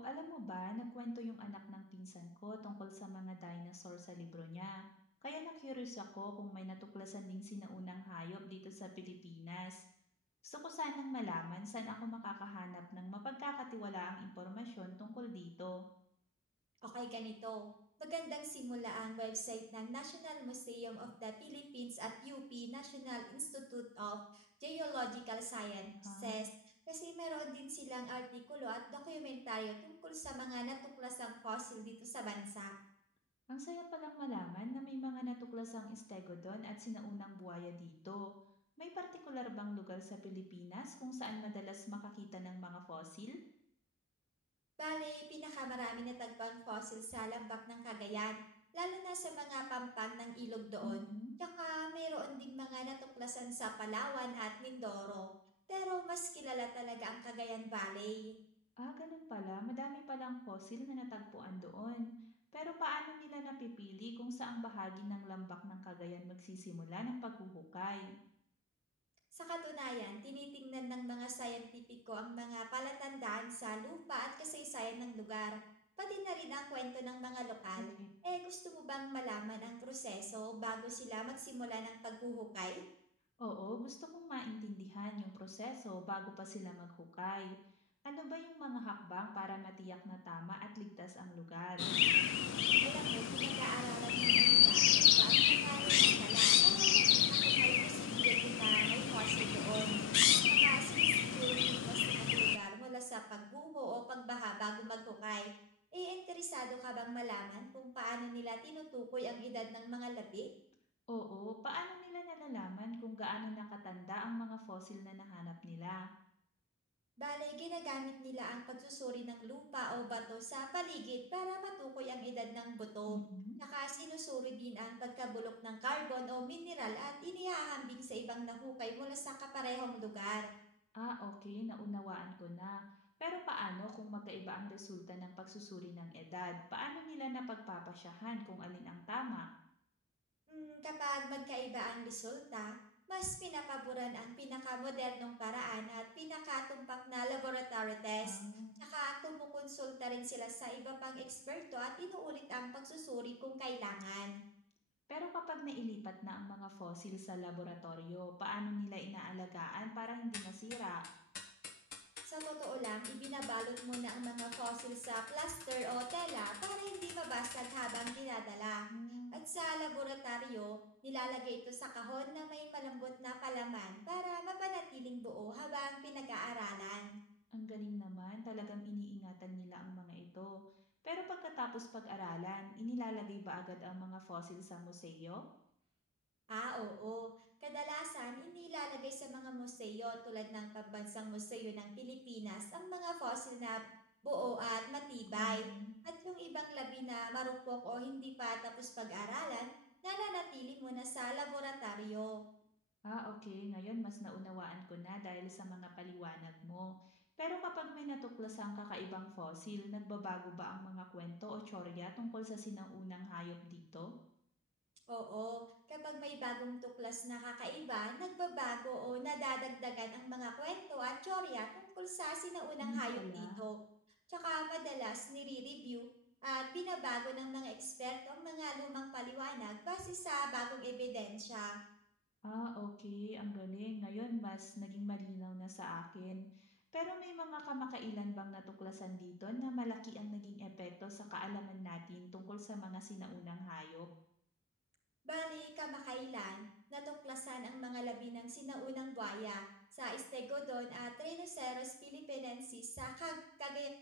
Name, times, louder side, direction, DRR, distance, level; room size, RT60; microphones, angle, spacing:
voice 1, 0.0-4.8 5.2-9.8 10.4-15.8 26.0-26.5 33.5-38.3 38.8-43.4 50.8-51.3 58.8-62.1 62.5-68.2 77.8-78.1 83.4-87.6 88.0-91.9 99.7-100.3 111.1-116.1 123.1-123.6 130.9-132.8 133.2-139.5 148.2-148.7 155.1-161.0 168.9-169.4 177.5-180.6 181.0-185.4 195.3-195.9 203.0-214.1 222.8-223.6 232.4-244.1, left 2 dB, 35° left, 0 dB, 1.6 m, -45 dB
voice 2, 16.8-17.7 18.0-25.9 26.2-26.5 26.9-32.7 44.8-48.4 48.7-51.1 51.4-55.3 55.7-58.4 69.3-75.6 76.0-77.9 78.2-82.8 92.8-100.0 100.5-105.5 105.9-110.5 117.2-123.2 123.6-130.5 140.5-142.8 143.1-148.4 148.8-154.4 162.3-170.8 171.0-177.2 186.5-187.3 187.6-193.8 194.2-195.7 196.0-199.7 200.0-202.4 215.1-215.6 215.9-223.8 224.3-226.1 226.4-231.8 245.2-249.6 250.0-253.9, right 2 dB, 35° right, 2 dB, 2.1 m, -44 dB
Chirp tweet, 91.8-102.6, left 12 dB, 70° left, 0.4 m, -30 dB
sound 1, 160.3-168.1, left 6 dB, 50° left, 1.4 m, -50 dB
10.5 x 6.1 x 7.4 m, 0.66 s
head